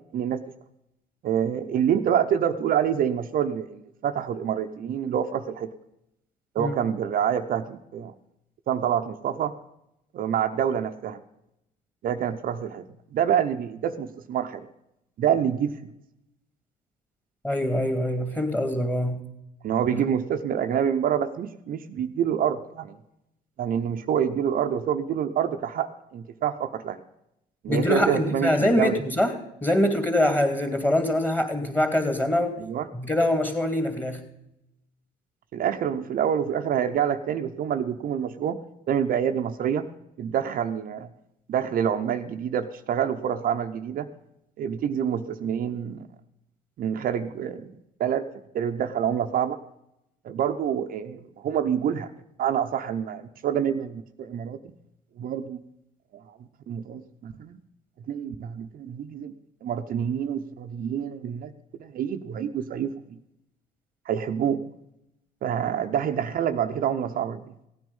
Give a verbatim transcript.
ان الناس تفهم. اللي انت بقى تقدر تقول عليه زي المشروع اللي فتحه الاماراتيين اللي هو في راس الحكمه، اللي هو كان بالرعايه بتاعت حسام طلعت مصطفى مع الدوله نفسها، اللي كانت في راس الحكمه. ده بقى اللي بي... ده اسمه استثمار خارجي، ده اللي يجيب فلوس. ايوه ايوه ايوه فهمت قصدك. اه ان هو بيجيب مستثمر اجنبي من بره، بس مش مش بيديله الارض، يعني يعني انه مش هو يديله الارض، بس هو بيديله الارض كحق انتفاع فقط لا غير. بيديله حق انتفاع زي المترو، صح؟ زي المترو كده، زي فرنسا مثلا حق انتفاع كذا سنه. ايوه كده هو مشروع لينا في الاخر. في الاخر في الاول وفي الاخر هيرجع لك تاني، بس هم اللي بيقوموا المشروع. تعمل بايادي مصريه، بتدخل دخل العمال جديده بتشتغل وفرص عمل جديده، بتجذب مستثمرين من خارج بلد، بالتالي بتدخل عمله صعبه. برضو هم بيجوا لها انا اصح المشروع ده مبني مشروع اماراتي، وبرضو في المتوسط مثلا هتلاقي بعد كده بيجذب اماراتيين واسرائيليين والناس كلها هيجوا هيجوا يصيفوا فيه، هيحبوه، فده هيدخلك بعد كده عمله صعبه كبيره.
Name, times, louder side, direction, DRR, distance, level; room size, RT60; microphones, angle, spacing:
voice 1, 1.2-5.7 6.5-8.1 8.7-9.5 10.1-11.2 12.0-12.8 13.1-14.7 15.2-15.9 19.6-23.0 23.6-27.0 27.6-29.0 32.6-32.9 35.5-38.6 38.9-39.8 40.2-41.1 41.5-44.1 44.6-46.1 46.8-48.3 48.5-49.6 50.2-52.1 52.4-54.6 55.2-55.6 56.1-56.4 56.7-57.6 58.1-59.3 59.6-61.5 61.8-63.2 64.1-64.6 65.4-67.5, right 8 dB, 55° right, 6 dB, 0.8 m, -27 dB
voice 2, 17.4-19.2 19.9-20.0 27.7-29.3 29.6-32.5 32.9-34.2, left 1 dB, 10° left, 5 dB, 2.4 m, -24 dB
16.0 x 9.5 x 5.4 m, 0.83 s
cardioid pair, 110°, 17 cm